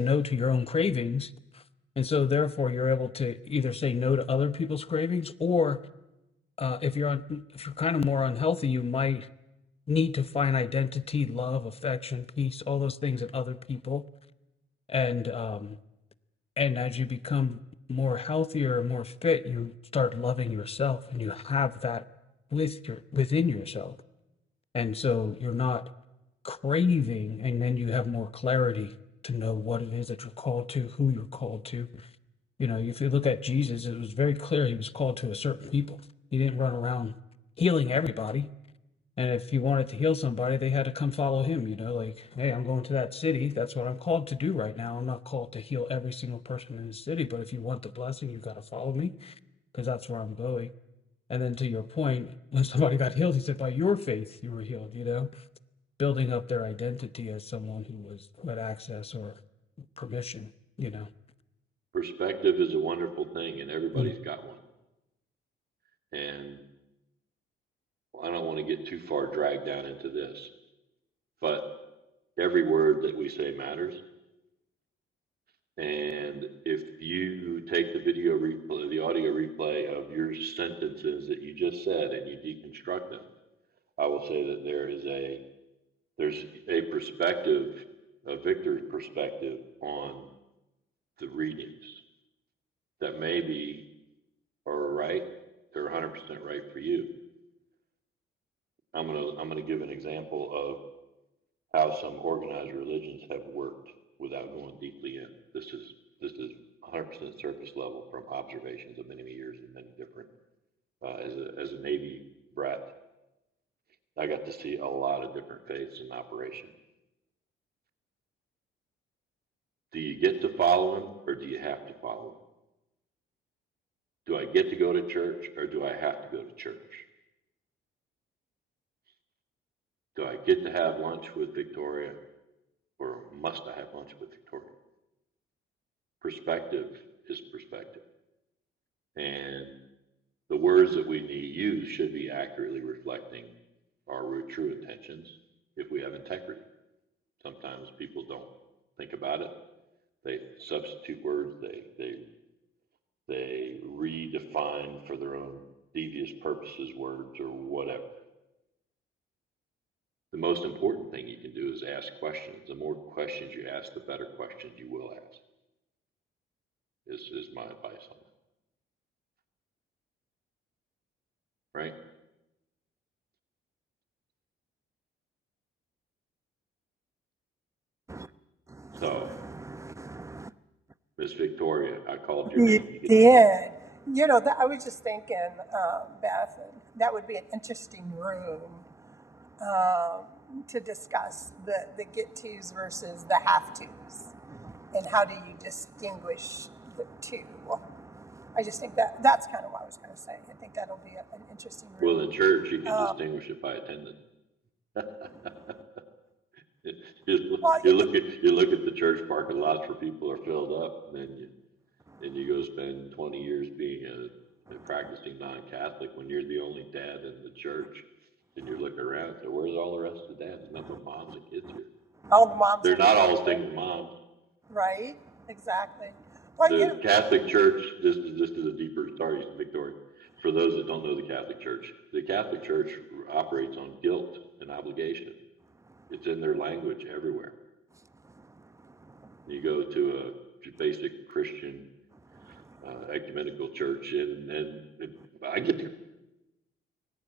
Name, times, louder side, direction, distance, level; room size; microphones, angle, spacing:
voice 1, 0.0-1.6 2.0-5.8 6.6-9.3 9.9-14.0 14.9-15.8 16.6-17.6 17.9-22.0 22.5-24.0 24.7-25.8 26.4-28.9 29.2-32.1 32.6-36.0 36.3-37.1 37.6-38.5 39.2-49.3 49.7-50.7 51.3-55.4 56.0-59.3 60.0-60.5 60.8-61.1 63.9-64.1, left 5 dB, 30° left, 0.8 m, -29 dB
voice 2, 61.9-64.6 66.1-66.6 68.1-70.5 71.4-71.6 72.4-74.0 75.8-83.2 84.0-85.4 86.2-87.8 88.2-90.3 91.2-92.0 93.0-93.8 94.7-95.3 95.7-97.1 98.9-100.8 101.7-103.7 104.2-105.3 105.5-105.9 106.2-106.5 106.8-109.9 110.2-110.3 111.0-112.2 112.5-112.8 114.2-116.7 119.9-122.3 124.3-127.0 130.2-132.2 133.0-134.1 134.5-134.6 136.2-136.9 137.3-137.8 139.2-139.7 140.5-143.5 144.1-145.4 145.8-146.4 147.4-148.5 149.0-149.5 150.2-152.2 153.3-155.6 155.9-158.0 160.3-165.2 167.1-168.1 171.7-171.9 179.0-179.3 181.2-183.0 183.3-183.5 202.0-204.1 205.0-205.3 205.7-205.8 206.8-211.5 212.2-214.3 214.7-218.0 218.6-221.8 222.8-224.1 226.7-229.9 230.2-234.3 234.6-235.2 236.1-237.5 239.5-240.3 240.6-241.8 242.8-245.1 245.4-245.9, right 6 dB, 50° right, 2.4 m, -31 dB
voice 3, 179.6-180.5 182.6-182.8 183.1-183.7 184.1-188.8 189.6-190.2 190.5-200.4 200.7-201.4 201.9-202.0 202.9-203.1 207.6-207.8 218.7-218.8 220.9-221.0 221.7-221.8 222.2-222.8 223.5-223.6 224.7-225.1 225.7-226.1 226.6-226.9, right 3 dB, 15° right, 0.9 m, -27 dB
24.5 x 17.5 x 8.8 m
cardioid pair, 90°, 20 cm